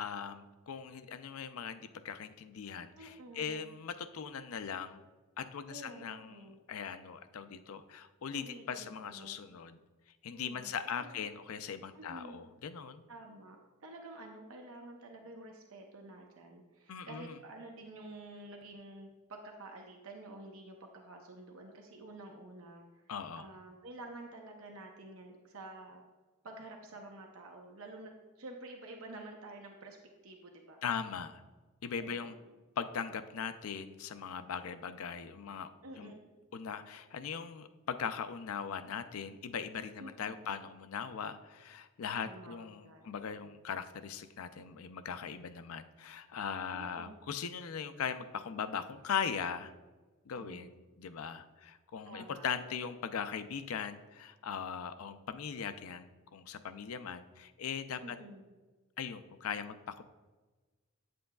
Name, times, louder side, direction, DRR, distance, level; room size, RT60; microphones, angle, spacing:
voice 1, 0.0-5.0 5.4-9.8 10.2-13.0 16.9-17.4 23.1-23.5 30.8-31.4 31.8-32.4 32.8-35.7 36.0-36.1 36.5-49.7 50.3-58.2 59.0-60.0, left 7 dB, 80° left, 11 dB, 0.4 m, -40 dB
voice 2, 3.0-3.7 5.7-6.6 8.3-9.5 10.3-10.7 11.0-11.2 11.9-12.4 13.1-13.6 13.8-23.0 23.4-26.0 26.4-28.1 28.4-30.0 30.2-30.8 32.0-32.3 35.8-36.3 40.0-40.6 42.1-42.6 42.8-43.2 46.7-47.1 50.3-50.7 52.1-52.7 58.0-58.5, right 2 dB, 75° right, 2 dB, 0.8 m, -50 dB
8.5 x 7.7 x 2.3 m, 1.3 s
head